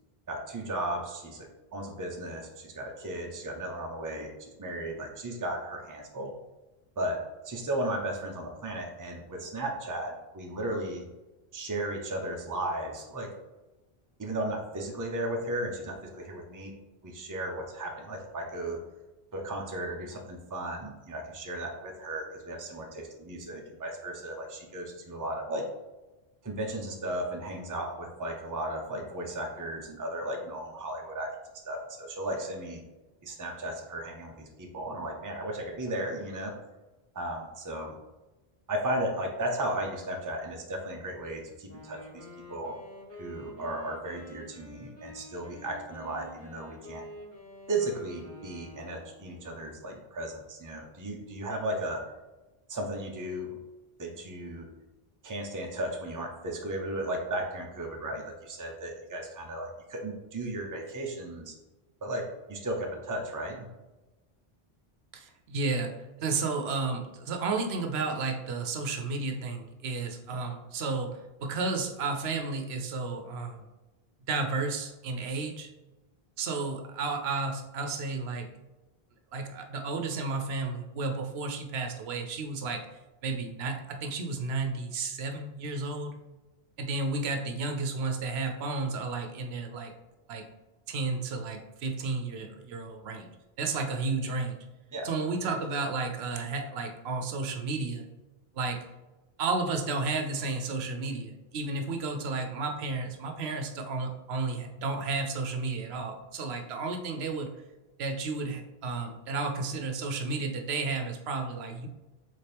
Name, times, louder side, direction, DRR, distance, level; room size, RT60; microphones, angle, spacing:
voice 1, 0.3-6.3 7.0-7.2 7.4-11.0 11.5-13.3 14.2-16.7 17.0-18.8 19.3-25.6 26.4-31.3 31.6-32.8 33.2-36.5 37.1-38.0 38.7-42.8 43.2-47.0 47.7-52.1 52.7-53.6 54.0-54.7 55.2-61.5 62.0-63.7 94.9-95.1, right 1 dB, 25° right, 1 dB, 0.6 m, -35 dB
Wind instrument woodwind instrument, 41.6-49.6, equal, 15° left, 1.0 m, -48 dB
voice 2, 65.1-65.9 66.2-73.6 74.3-75.7 76.4-78.5 79.3-82.9 83.2-86.2 86.8-89.9 90.3-90.4 90.9-93.3 93.6-94.6 95.0-98.0 98.5-98.8 99.4-107.5 108.0-111.9, right 3 dB, 85° right, 4 dB, 0.9 m, -32 dB
4.2 x 3.6 x 3.4 m, 1.1 s
omnidirectional pair, 1.0 m